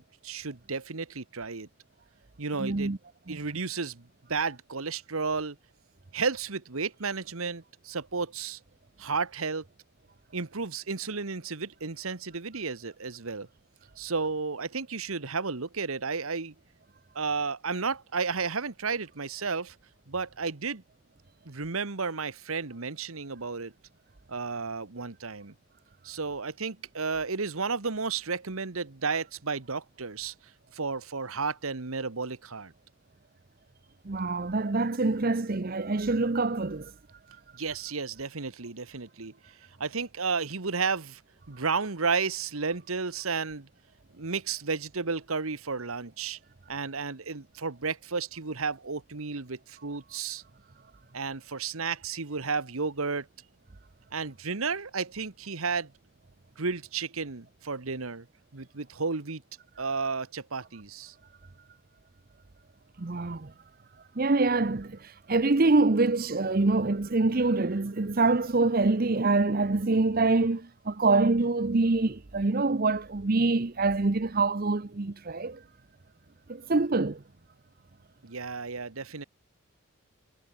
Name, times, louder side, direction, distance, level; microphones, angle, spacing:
voice 1, 0.0-1.7 2.4-2.9 3.3-5.6 6.1-8.6 9.0-9.7 10.3-13.5 14.0-16.5 17.1-19.8 20.1-20.8 21.4-23.7 24.3-25.5 26.0-30.3 30.7-32.7 37.5-39.3 39.8-41.2 41.5-43.7 44.1-46.4 46.7-50.4 51.1-53.3 54.1-55.9 56.6-58.3 58.5-59.4 59.8-61.1 78.2-79.2, right 4 dB, 80° right, 1.3 m, -32 dB
voice 2, 2.6-3.0 3.3-3.4 34.0-36.9 63.0-63.5 64.2-75.6 76.5-77.2, right 3 dB, 40° right, 0.7 m, -25 dB
head